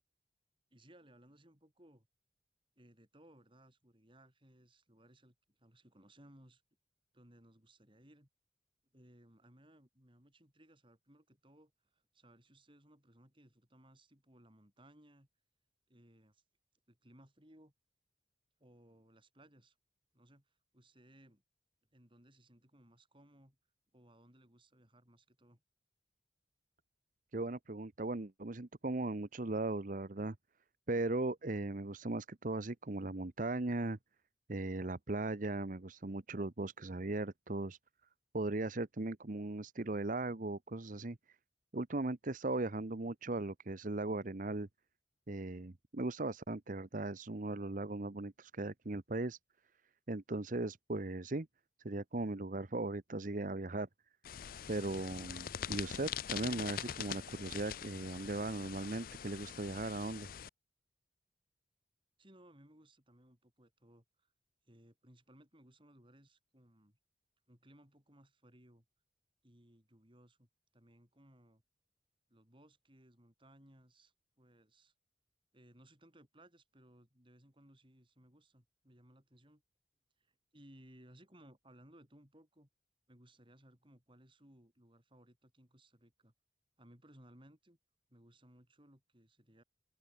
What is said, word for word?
Y sí, Ale, hablando así un poco eh, de todo, ¿verdad? Sobre viajes, lugares al- a los que conocemos, donde nos gustaría ir. Eh, a mí me da, me da mucha intriga saber, primero que todo, saber si usted es una persona que disfruta más tipo la montaña, eh, el clima frío o las playas. No sé, usted en dónde se siente como más cómodo o a dónde le gusta viajar más que todo. Qué buena pregunta. Bueno, yo me siento cómodo en muchos lados, la verdad, pero eh, me gusta más que todo así como la montaña, eh, la playa, me gustan mucho los bosques abiertos, podría ser también como un estilo de lago, cosas así. Últimamente he estado viajando mucho a lo que es el lago Arenal, eh, me gusta bastante, ¿verdad? Es uno de los lagos más bonitos que hay aquí en el país, entonces pues sí, sería como mi lugar favorito así a viajar. Pero, ¿y usted? También me da así como la curiosidad, eh, ¿a dónde va normalmente? ¿Qué le gusta viajar? ¿A dónde? Sí, no, a mí me gusta también un poco de todo. Eh, principalmente me gustan los lugares con un clima un poco más frío y lluvioso. También como los bosques, montañas, pues eh, no soy tanto de playas, pero de vez en cuando sí, sí me gusta, me llama la atención. Y así como hablando de todo un poco, me gustaría saber como cuál es su lugar favorito aquí en Costa Rica. A mí personalmente me gusta mucho lo que sería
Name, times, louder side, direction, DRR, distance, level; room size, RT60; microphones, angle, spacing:
voice 1, 0.7-2.1 2.8-6.6 7.1-8.3 8.9-15.3 15.9-16.4 16.9-17.7 18.6-19.8 20.1-21.4 21.9-23.6 23.9-25.6 62.2-64.3 64.6-67.0 67.5-68.8 69.4-71.6 72.3-74.9 75.5-79.6 80.2-82.7 83.1-86.3 86.8-87.8 88.1-89.6, right 1 dB, 30° right, 6.7 m, -63 dB
voice 2, 27.3-30.4 30.9-34.0 34.5-37.8 38.3-41.2 41.7-44.7 45.3-49.4 50.1-51.5 51.8-53.9 54.7-60.3, right 2 dB, 45° right, 0.9 m, -38 dB
sound 1, 54.2-60.5, left 9 dB, 50° left, 0.5 m, -43 dB
open air
head